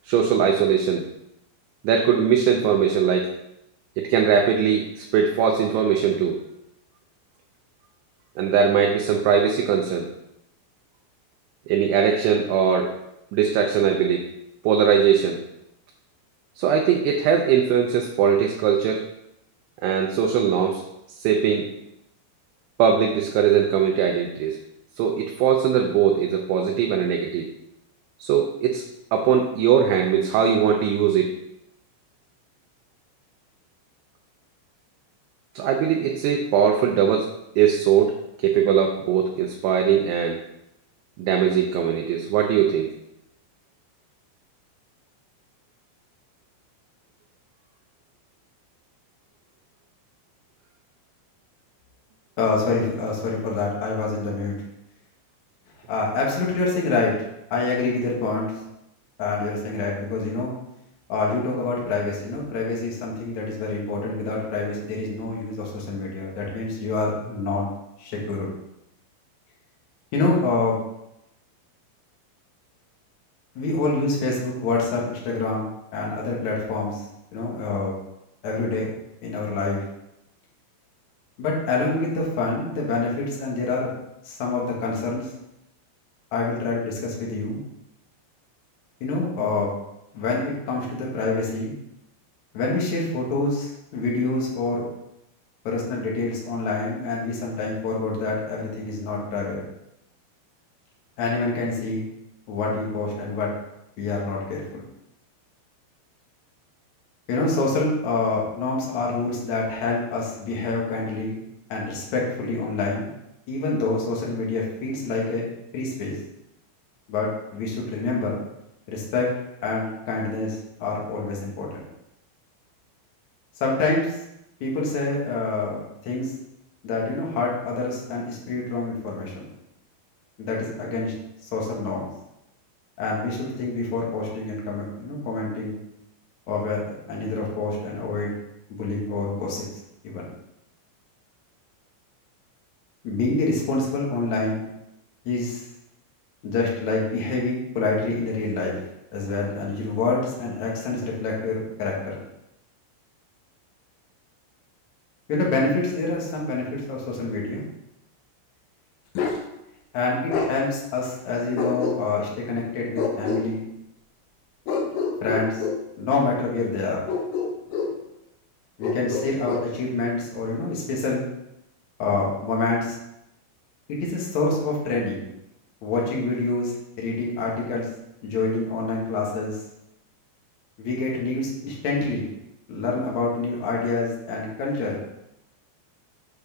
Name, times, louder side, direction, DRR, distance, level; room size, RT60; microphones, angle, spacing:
voice 1, 0.1-1.1 1.8-3.3 4.0-6.4 8.4-10.1 11.7-12.9 13.3-14.2 14.6-15.4 16.6-19.1 19.8-20.8 21.2-21.7 22.8-24.6 25.0-27.5 28.2-28.8 29.1-31.4 35.6-37.3 37.6-40.4 41.2-42.9, right 8 dB, 80° right, 2 dB, 2.8 m, -20 dB
voice 2, 52.4-54.5 55.9-57.1 57.5-58.5 59.2-60.5 61.1-67.6 68.0-68.5 70.1-70.8 73.6-77.0 77.3-77.9 78.4-78.9 79.2-79.8 81.4-83.9 84.2-85.3 86.3-87.6 89.0-89.7 90.1-91.7 92.5-94.9 95.6-99.6 101.2-102.1 102.5-103.5 104.0-104.8 107.3-111.4 111.7-113.1 113.5-116.2 117.1-118.4 118.9-119.3 119.6-121.9 123.6-124.2 124.6-126.3 126.8-129.5 130.4-131.1 131.4-132.1 133.0-135.8 136.5-138.3 138.7-139.7 140.0-140.3 143.0-144.6 145.2-145.6 146.4-148.8 149.1-152.2 155.3-157.6 159.9-163.6 165.2-165.6 166.0-167.0 168.8-171.2 172.0-173.0 173.9-175.3 175.8-177.9 178.2-179.6 180.8-182.3 182.7-185.0, left 3 dB, 60° left, -3 dB, 2.0 m, -26 dB
Bark, 159.1-159.4 160.3-160.5 161.6-162.3 162.9-163.5 164.7-165.8 167.1-168.0 168.8-169.7, left 5 dB, 75° left, 2.9 m, -27 dB
8.3 x 6.6 x 3.6 m, 0.84 s
omnidirectional pair, 5.9 m